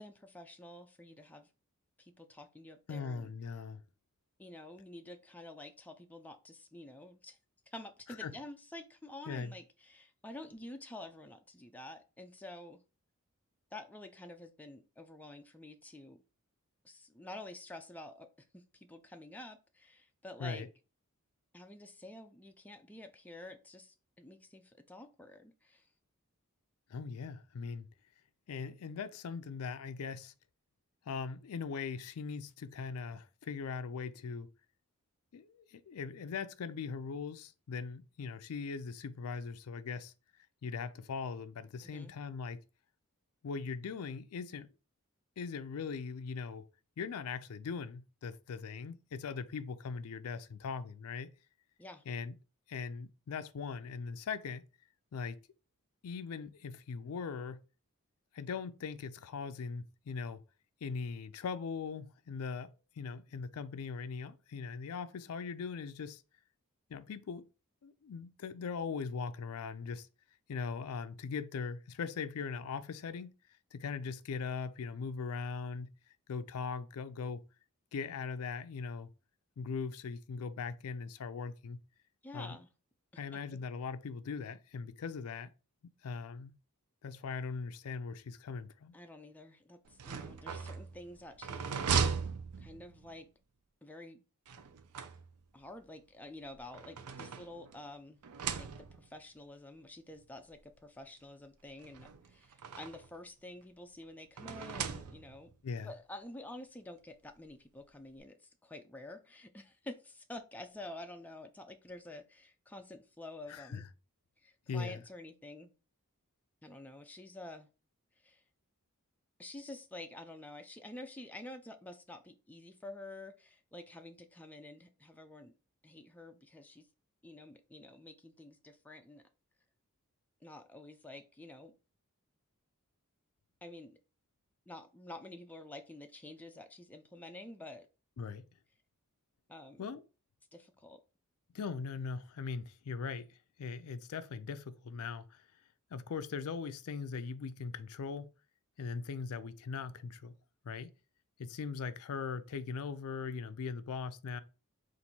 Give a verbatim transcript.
unprofessional for you to have people talking to you up there. Oh, no. You know, you need to kind of, like, tell people not to, you know, t- come up to the dance. Like, come on. Yeah. Like, why don't you tell everyone not to do that? And so that really kind of has been overwhelming for me to not only stress about people coming up, but, like, right. having to say, oh, you can't be up here. It's just, it makes me, it's awkward. Oh, yeah. I mean, and, and that's something that I guess, um, in a way, she needs to kind of figure out a way to, if, if that's going to be her rules, then, you know, she is the supervisor. So I guess you'd have to follow them. But at the same mm-hmm. time, like, what you're doing isn't, isn't really, you know, you're not actually doing the, the thing. It's other people coming to your desk and talking, right? Yeah. And, and that's one. And then second, like, even if you were, I don't think it's causing, you know, any trouble in the, you know, in the company or any, you know, in the office. All you're doing is just, you know, people, they're, they're always walking around just, you know, um, to get their, especially if you're in an office setting, to kind of just get up, you know, move around, go talk, go, go get out of that, you know, groove so you can go back in and start working. Yeah. Um, I imagine that a lot of people do that. And because of that, um, that's why I don't understand where she's coming from. I don't either. That's, you know, there's certain things that she's kind of like very hard, like, uh, you know, about like this little, um, like the professionalism. She thinks that's like a professionalism thing. And I'm the first thing people see when they come in, and, you know. Yeah. But I mean, we honestly don't get that many people coming in. It's quite rare. so, so I don't know. It's not like there's a constant flow of um, clients yeah. or anything. I don't know. She's a. Uh, she's just like, I don't know. She I know she I know it must not be easy for her, like having to come in and have everyone hate her because she's, you know, you know, making things different and not always like, you know. I mean, not not many people are liking the changes that she's implementing, but right. Um, well, it's difficult. No, no, no. I mean, you're right. It, it's definitely difficult now. Of course, there's always things that you, we can control, and then things that we cannot control. Right? It seems like her taking over, you know, being the boss now,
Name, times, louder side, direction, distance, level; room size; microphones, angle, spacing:
voice 1, 0.0-1.5 2.0-3.3 4.4-7.4 7.7-12.8 13.7-16.2 16.8-18.3 18.5-20.7 21.5-25.9 41.8-42.1 51.8-52.0 82.2-82.7 83.3-83.6 88.9-91.7 92.6-93.3 93.8-94.2 95.5-98.2 98.6-98.7 99.0-105.5 105.8-113.8 114.4-115.7 116.6-117.7 118.2-118.4 119.4-125.5 125.8-126.9 127.2-129.2 130.4-131.7 133.6-134.0 134.7-137.9 139.5-139.9 140.5-141.0, left 1 dB, 5° left, 0.4 m, -49 dB
voice 2, 2.9-3.8 8.2-8.3 9.3-9.5 20.4-20.7 26.9-27.9 28.5-30.3 31.1-34.5 35.3-40.1 40.6-42.6 43.4-44.7 45.4-46.7 47.0-51.3 52.1-52.3 52.7-54.6 55.1-55.4 56.0-57.6 58.3-60.4 60.8-66.2 66.9-67.4 67.8-70.1 70.5-73.3 73.7-75.9 76.3-77.4 77.9-79.1 79.6-81.8 82.3-82.6 83.2-85.5 86.0-86.5 87.0-88.9 105.6-105.9 113.5-113.9 114.7-115.0 138.2-138.5 139.8-140.0 141.5-145.5 145.9-148.3 148.8-150.3 150.6-150.9 151.4-154.4, left 5 dB, 70° left, 0.4 m, -40 dB
sound 1, 89.8-93.2 94.5-95.6 96.5-97.9 98.2-99.2 100.1-100.2 100.5-100.6 101.8-103.2 104.4-105.5, right 6 dB, 85° right, 0.5 m, -38 dB
4.1 x 2.6 x 4.3 m
head